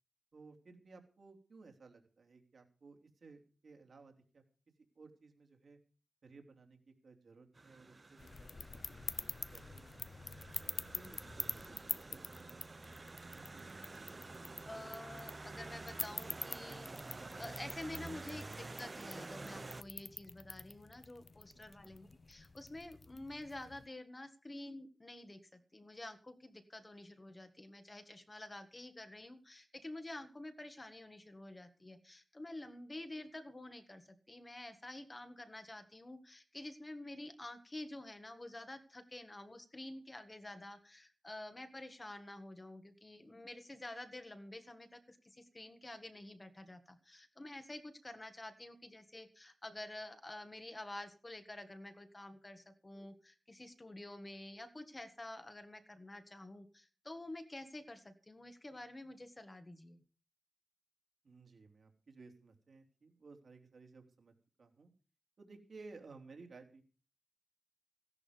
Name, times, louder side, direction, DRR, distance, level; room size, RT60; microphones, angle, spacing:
voice 1, 0.3-4.4 4.9-5.8 6.2-9.0 9.5-13.0 13.3-13.9 21.8-22.0 61.2-64.3 64.6-64.9 65.4-66.8, right 3 dB, 60° right, 4 dB, 3.1 m, -58 dB
sound 1, 7.5-19.8, right 3 dB, 30° right, 0.7 m, -49 dB
sound 2, 8.2-23.9, left 4 dB, 45° left, 0.6 m, -47 dB
voice 2, 14.6-16.9 17.4-60.0, left 1 dB, 20° left, 8 dB, 1.8 m, -49 dB
16.0 x 11.0 x 5.2 m, 0.37 s
wide cardioid pair, 150°, 0 cm